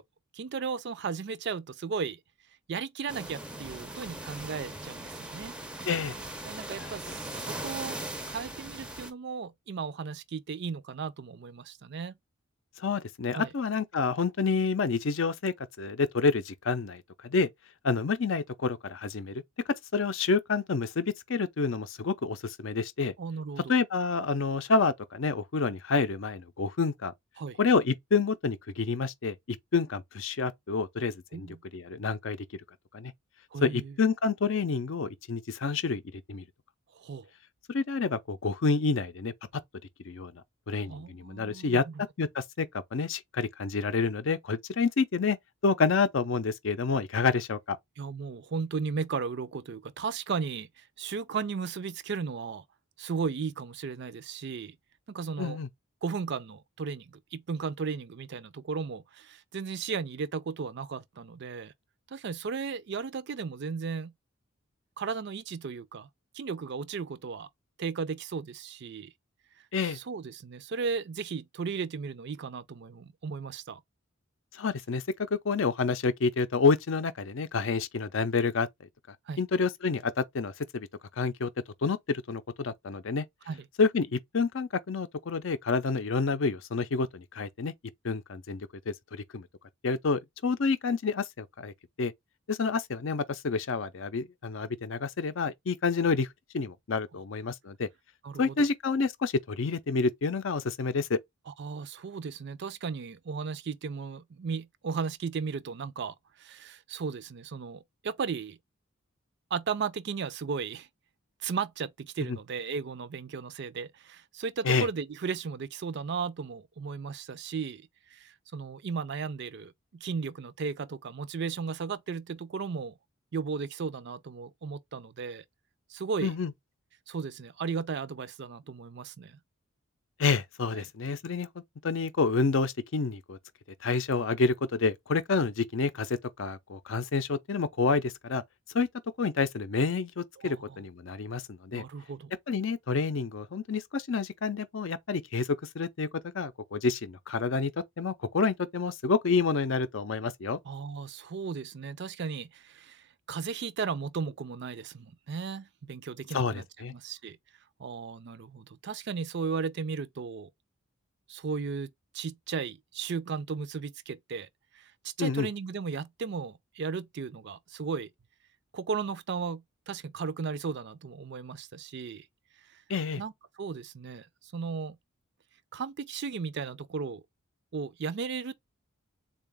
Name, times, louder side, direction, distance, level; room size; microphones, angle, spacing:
voice 1, 0.3-2.2 2.7-5.5 6.4-8.0 8.3-12.2 13.3-13.5 23.2-23.7 27.4-27.6 31.3-31.6 33.5-33.9 36.9-37.3 40.8-42.0 48.0-52.6 53.0-54.8 55.1-55.6 56.0-61.7 62.1-64.1 65.0-66.1 66.3-67.5 67.8-69.1 69.8-73.8 79.3-79.4 83.5-83.7 98.2-98.7 101.5-108.6 109.5-110.9 111.4-123.0 123.3-125.4 125.9-126.3 127.1-129.4 130.8-130.9 140.4-140.8 141.7-142.3 150.6-157.4 157.8-160.5 161.3-164.5 164.7-168.1 168.7-172.3 172.7-172.8 173.2-175.0 175.7-177.2 177.7-178.5, right 5 dB, 55° right, 0.4 m, -35 dB
sound 1, 3.1-9.1, right 1 dB, 5° right, 0.5 m, -39 dB
voice 2, 12.8-17.5 17.8-19.4 19.9-23.1 23.7-27.1 27.6-31.5 31.7-32.4 32.9-33.1 33.6-36.0 36.3-36.4 37.7-39.3 40.0-40.3 40.7-41.8 42.2-45.4 45.6-47.8 55.4-55.7 69.7-70.0 74.5-75.0 75.3-78.7 79.4-80.9 81.2-81.5 81.8-83.3 83.8-87.7 88.0-89.5 89.8-91.7 92.0-92.1 92.5-96.3 96.5-97.9 98.4-101.2 112.3-112.4 114.6-114.9 126.2-126.5 130.2-131.5 131.8-133.4 133.8-138.4 138.7-138.9 139.2-141.8 142.5-146.1 146.3-147.7 148.0-150.6 156.3-156.9 165.2-165.5 172.9-173.2, left 4 dB, 60° left, 0.5 m, -28 dB
3.9 x 2.3 x 3.4 m
head